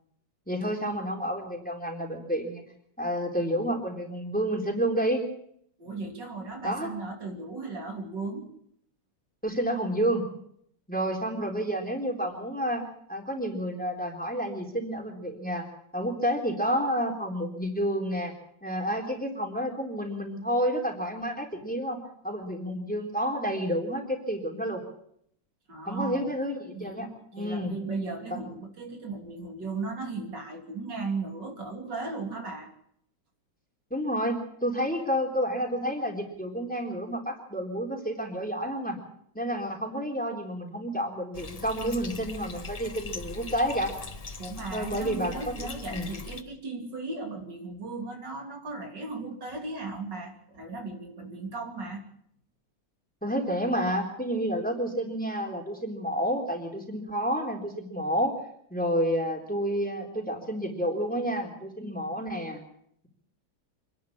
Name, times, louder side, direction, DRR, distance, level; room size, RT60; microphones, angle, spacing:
voice 1, 0.5-2.6 3.0-5.3 6.6-6.9 9.4-10.2 10.9-12.8 13.1-15.6 15.9-18.3 18.6-22.0 22.2-24.8 25.9-27.1 27.3-27.7 28.3-28.4 33.9-39.0 39.3-43.9 44.7-45.5 45.9-46.1 53.2-58.3 58.7-62.6, equal, 5° left, 1 dB, 3.8 m, -30 dB
voice 2, 5.8-8.5 25.7-26.4 26.7-32.7 44.4-52.0, right 3 dB, 80° right, 2 dB, 3.6 m, -36 dB
Bathtub (filling or washing), 41.3-46.4, left 4 dB, 35° left, 0.6 m, -40 dB
26.0 x 11.5 x 8.7 m, 0.70 s
omnidirectional pair, 1.9 m